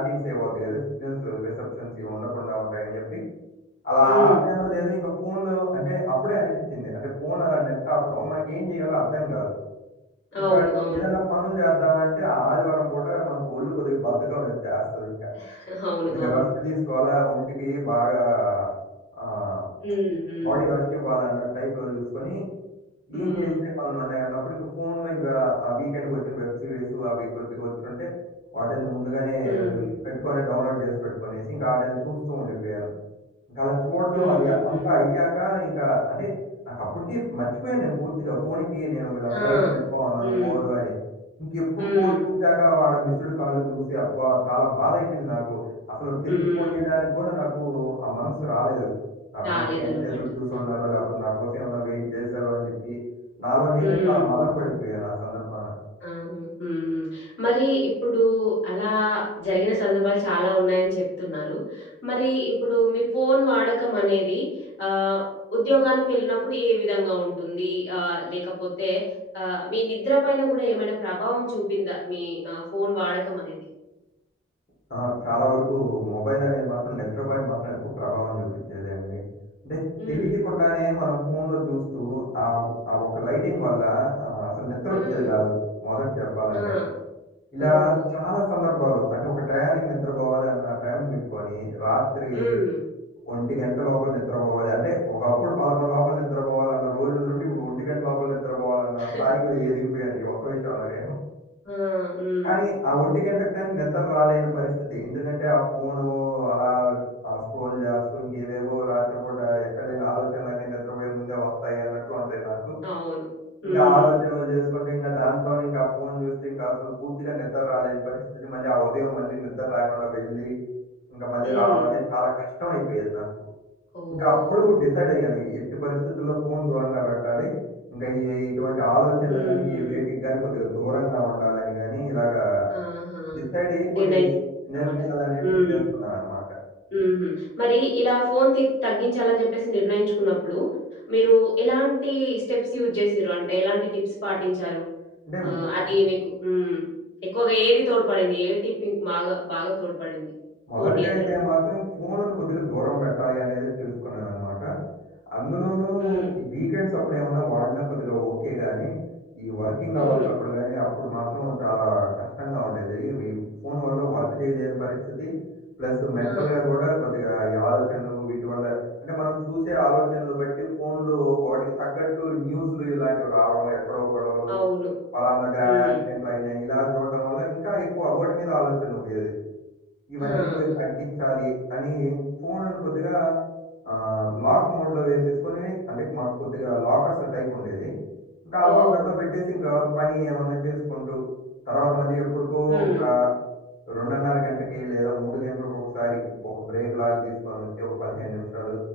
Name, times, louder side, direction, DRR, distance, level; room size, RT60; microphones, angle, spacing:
voice 1, 0.0-1.5 1.8-3.2 3.8-9.5 10.3-15.3 16.1-18.7 19.2-19.6 20.4-22.4 23.1-28.1 28.5-32.9 33.5-36.3 36.6-40.9 41.4-45.6 46.0-48.9 49.3-53.0 53.4-55.7 74.9-79.2 79.6-79.8 80.1-85.5 85.8-86.6 87.5-92.6 93.3-101.1 102.4-107.0 107.2-112.7 113.6-120.5 121.1-123.2 124.1-127.5 127.9-132.7 133.3-134.3 134.7-135.4 135.7-136.6 145.3-145.5 150.7-154.8 155.3-158.9 159.3-162.1 162.4-165.3 165.8-168.7 169.0-174.6 175.1-179.3 180.1-183.4 183.8-187.9 188.4-191.2 191.7-193.3 193.9-198.8, equal, 50° left, -11 dB, 1.1 m, -25 dB
voice 2, 4.1-4.4 10.3-11.0 15.4-16.4 19.8-20.6 23.1-23.6 29.4-29.9 34.1-35.0 39.3-39.8 40.2-40.6 41.8-42.3 46.3-46.9 49.4-50.2 53.8-54.4 56.0-64.5 64.8-69.0 69.3-73.6 80.0-80.4 84.9-85.3 86.5-86.9 87.6-88.0 92.3-92.8 99.0-99.2 101.6-102.6 112.8-113.3 113.6-114.1 121.4-121.9 123.9-124.6 129.3-130.0 132.7-133.5 133.9-134.3 134.7-134.9 135.4-135.8 136.9-144.8 145.4-146.9 147.3-150.3 150.8-151.3 156.0-156.4 159.9-160.3 166.2-166.5 174.5-174.9 175.6-176.0 180.2-180.7 188.6-189.1 192.7-193.1, equal, 70° left, -8 dB, 1.4 m, -24 dB
3.0 x 2.2 x 2.4 m, 0.98 s
head